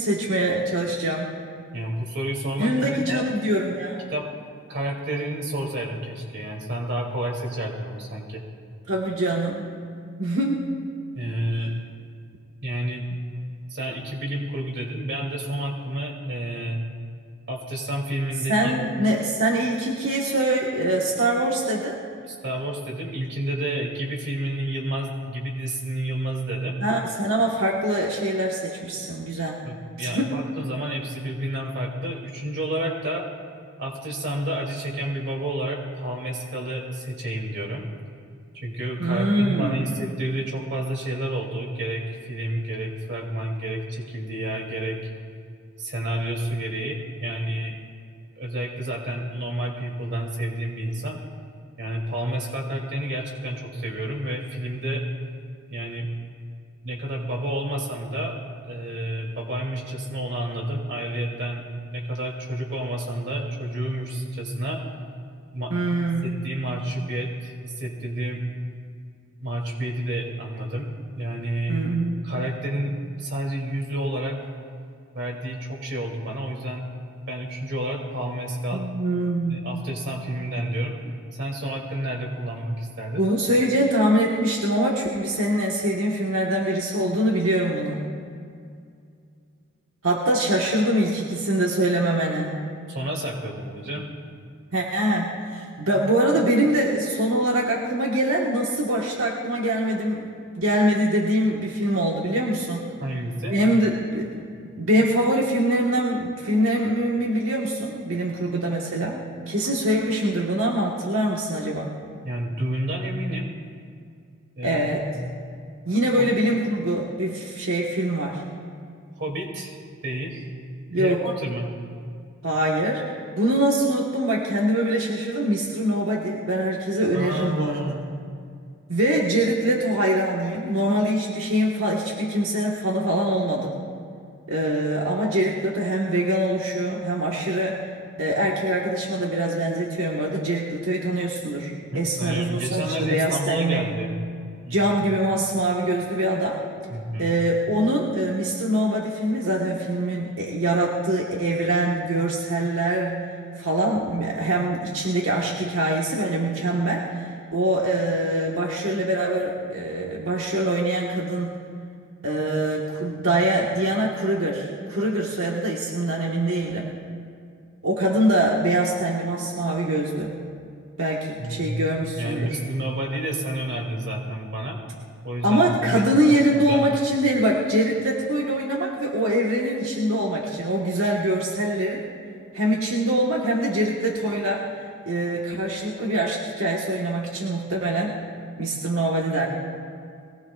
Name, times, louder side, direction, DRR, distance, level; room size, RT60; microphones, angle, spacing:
voice 1, 0.0-1.3 2.6-4.0 8.9-9.7 10.2-10.6 18.5-22.0 26.8-29.6 30.0-30.3 39.0-39.8 65.7-66.4 71.7-72.3 78.7-79.6 83.2-88.1 90.0-92.5 94.7-100.3 100.6-102.9 103.5-104.3 104.8-111.9 114.6-115.1 115.9-118.4 120.9-121.2 122.4-123.0 123.4-127.8 128.9-133.7 134.5-137.8 138.2-143.9 144.7-146.6 147.2-153.2 153.6-161.6 162.2-166.9 167.8-170.4 171.0-172.6 175.4-182.0 182.5-184.6 185.1-188.2 188.6-189.5, right 1 dB, 80° right, -2 dB, 1.5 m, -23 dB
voice 2, 1.7-3.3 4.1-4.2 4.7-8.4 11.1-11.7 12.6-13.1 13.7-16.8 17.5-18.7 22.3-26.8 29.6-33.2 33.8-37.8 38.5-45.0 45.8-47.7 48.4-51.2 51.8-55.0 55.7-56.1 56.8-58.3 58.6-61.6 61.9-64.8 65.5-68.4 69.4-70.9 71.1-71.7 72.2-74.4 75.1-76.8 77.3-78.8 79.5-80.9 81.3-83.2 92.9-94.0 103.0-103.6 112.2-113.5 114.6-115.2 116.2-116.3 119.2-119.8 120.0-120.5 120.9-121.7 127.1-128.1 141.9-144.1 144.6-145.0 146.9-147.3 171.4-171.7 172.2-174.8 175.2-176.0 176.3-176.8, right 1 dB, 55° right, -1 dB, 2.9 m, -30 dB
22.5 x 18.0 x 2.5 m, 2.3 s
head